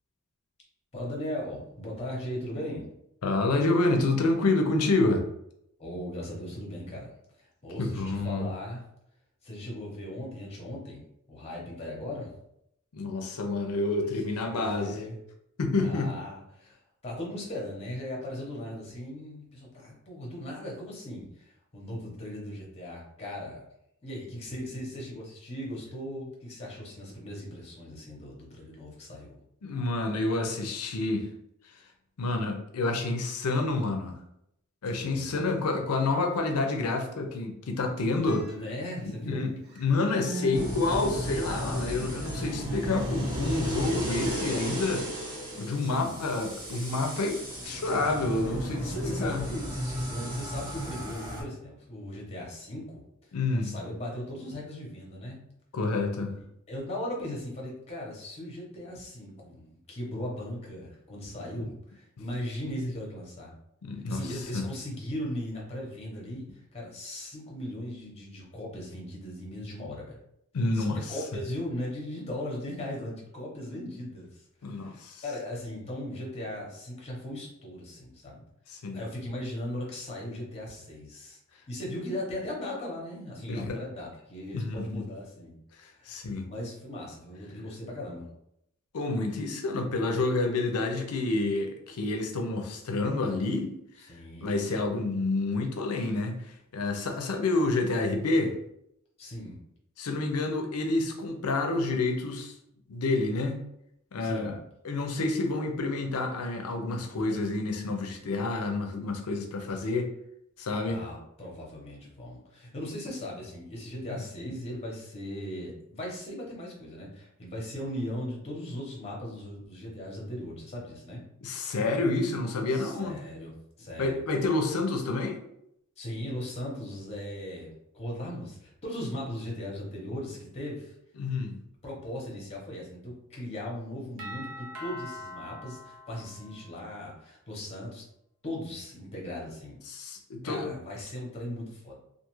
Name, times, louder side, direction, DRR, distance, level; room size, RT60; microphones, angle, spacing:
voice 1, 0.9-2.8 5.8-7.1 7.4-8.8 9.4-11.0 11.3-12.3 14.1-15.2 15.7-16.8 17.0-23.6 24.0-29.4 34.8-35.5 38.5-39.5 45.8-46.2 48.8-53.0 53.5-55.4 56.7-63.5 64.1-70.2 70.7-78.4 78.9-85.6 85.9-86.2 86.5-88.3 94.1-94.7 99.2-99.6 104.2-104.6 110.8-121.3 122.7-123.5 123.8-124.2 126.0-130.9 131.8-138.0 138.4-139.8 140.4-142.0, left 1 dB, 30° left, -3 dB, 0.8 m, -38 dB
voice 2, 3.2-5.2 7.8-8.5 12.9-14.9 15.6-16.1 29.6-31.3 32.2-34.2 34.8-38.4 39.0-39.5 39.8-45.1 45.6-48.9 49.2-49.4 53.3-53.7 55.7-56.3 63.8-64.7 70.5-71.2 74.6-75.2 78.7-79.0 83.5-83.8 84.5-85.0 86.1-86.5 88.9-93.7 94.0-94.1 94.4-96.4 96.7-98.5 100.0-102.5 102.9-103.6 104.1-104.5 104.8-110.1 110.6-111.0 121.4-123.2 124.0-125.4 131.2-131.6 139.9-140.7, left 2 dB, 85° left, 4 dB, 0.5 m, -28 dB
Acoustic guitar, 38.2-46.2, equal, 50° right, 1.0 m, -42 dB
sound 1, 40.5-51.4, equal, 20° right, 0.8 m, -34 dB
Doorbell, 134.2-137.0, left 1 dB, 75° right, 0.8 m, -43 dB
2.4 x 2.4 x 3.0 m, 0.76 s
head